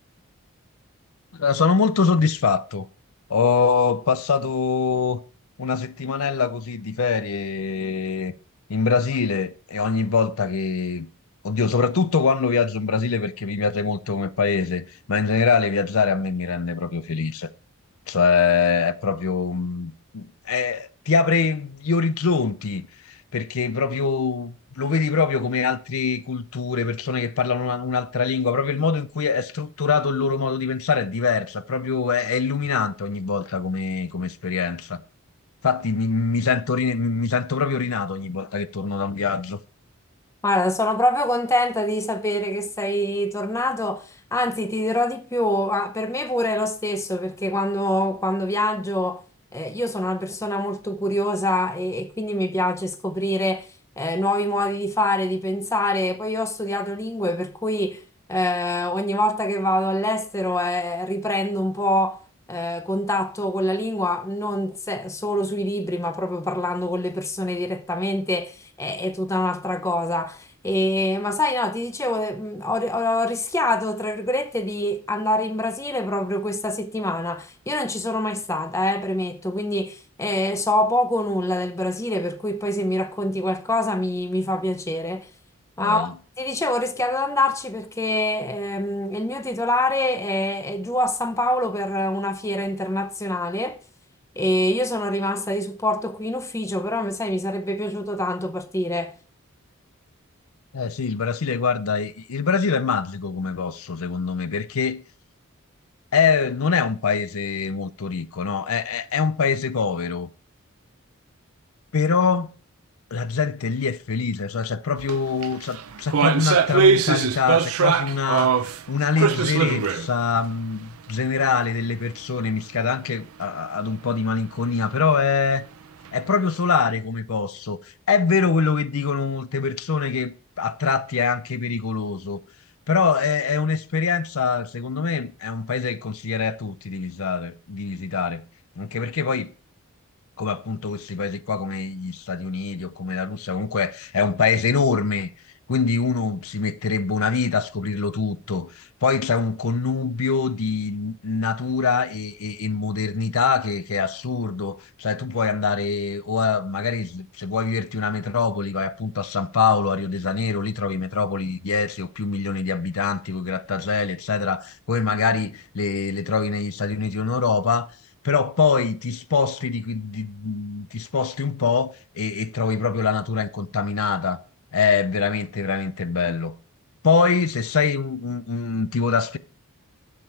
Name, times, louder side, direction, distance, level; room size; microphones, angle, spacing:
voice 1, 1.3-2.9 3.3-5.2 5.6-8.3 8.7-11.1 11.4-17.5 18.1-35.0 35.6-39.6 85.8-86.1 100.7-105.0 106.1-110.3 111.9-112.5 113.1-118.5 118.9-125.7 126.1-127.8 128.1-132.4 132.9-138.4 138.8-139.5 140.4-145.3 145.7-167.9 168.2-174.4 174.7-176.5 177.0-179.4, left 5 dB, 80° left, 0.6 m, -24 dB
voice 2, 40.4-49.2 49.5-53.7 54.0-58.0 58.3-62.2 62.5-85.3 85.8-86.1 86.4-93.8 94.4-99.1, left 1 dB, 15° left, 0.6 m, -25 dB
sound 1, 115.0-115.2 115.4-118.8 119.2-120.1 120.4-120.5 121.2-121.3, right 5 dB, 85° right, 0.6 m, -20 dB
7.6 x 7.5 x 4.4 m
head